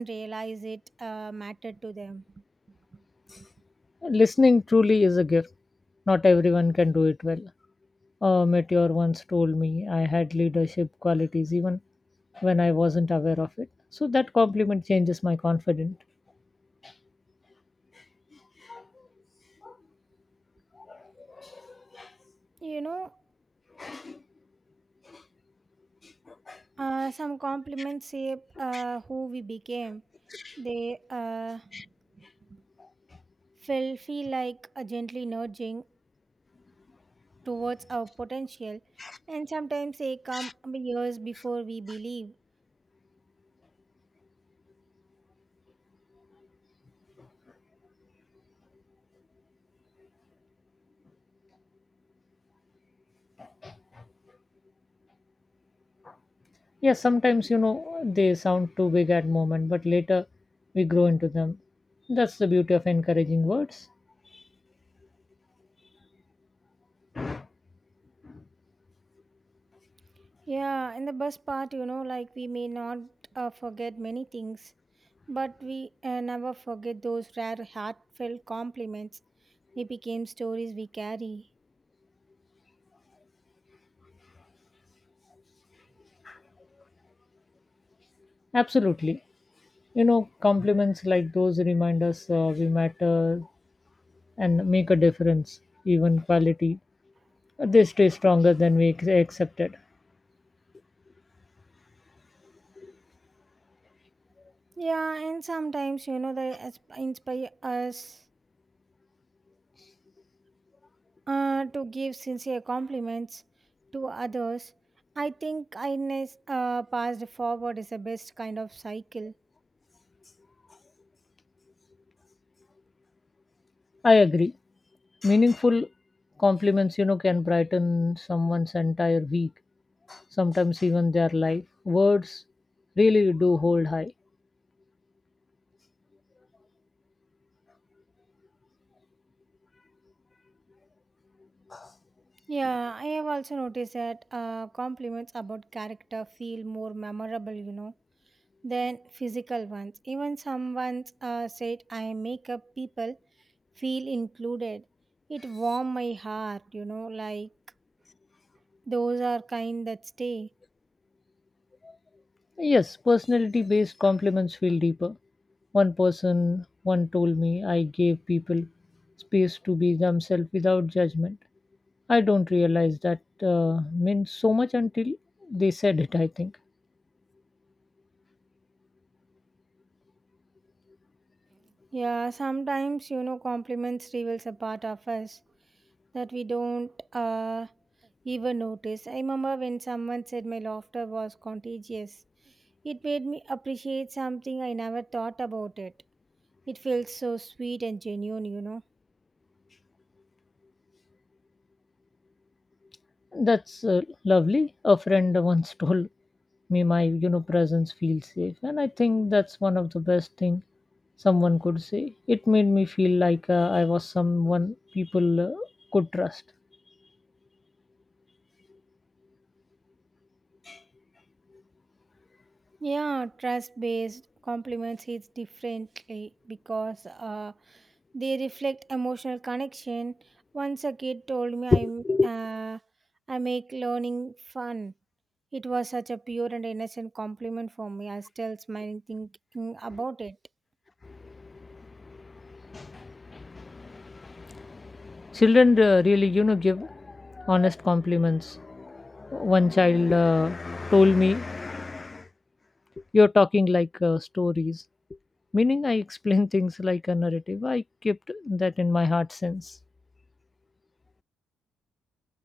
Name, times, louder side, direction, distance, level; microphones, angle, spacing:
voice 1, 0.0-2.2 3.4-3.5 22.6-23.2 26.8-30.0 30.6-31.8 32.2-32.3 33.6-35.8 37.5-38.8 39.3-42.3 70.5-74.7 75.3-79.1 79.8-81.4 104.8-108.2 111.3-113.4 113.9-114.7 115.2-119.3 142.5-147.9 148.6-153.2 153.8-154.8 155.3-157.5 158.9-160.5 181.9-185.4 186.1-187.7 188.2-192.2 192.8-195.9 196.7-198.8 222.8-227.8 228.1-230.2 230.5-232.8 233.3-234.9 235.5-240.4, right 4 dB, 30° right, 0.7 m, -33 dB
voice 2, 4.0-5.5 6.1-7.5 8.2-11.8 12.3-13.7 13.9-16.0 16.8-16.9 18.0-18.1 18.6-18.8 19.6-19.7 20.8-22.1 23.8-24.2 25.1-25.2 26.0-26.1 26.5-26.6 28.7-28.8 30.3-30.6 31.7-31.9 39.0-39.2 40.3-40.5 53.4-53.7 56.1-56.2 56.8-60.3 60.7-61.6 62.1-63.9 64.3-64.4 67.2-67.5 86.2-86.4 88.5-89.2 89.9-93.5 94.4-95.6 95.9-96.8 97.6-99.8 124.0-124.5 125.2-125.9 126.4-129.5 130.1-132.4 133.0-134.1 141.7-141.9 161.8-161.9 162.6-165.2 165.7-168.7 169.3-171.4 172.1-175.2 175.5-176.5 203.3-206.1 206.7-210.6 211.2-216.4 220.7-220.8 231.7-232.3 241.0-252.3 253.1-254.8 255.5-259.8, left 3 dB, 25° left, 0.4 m, -24 dB
cardioid pair, 90°, 0 cm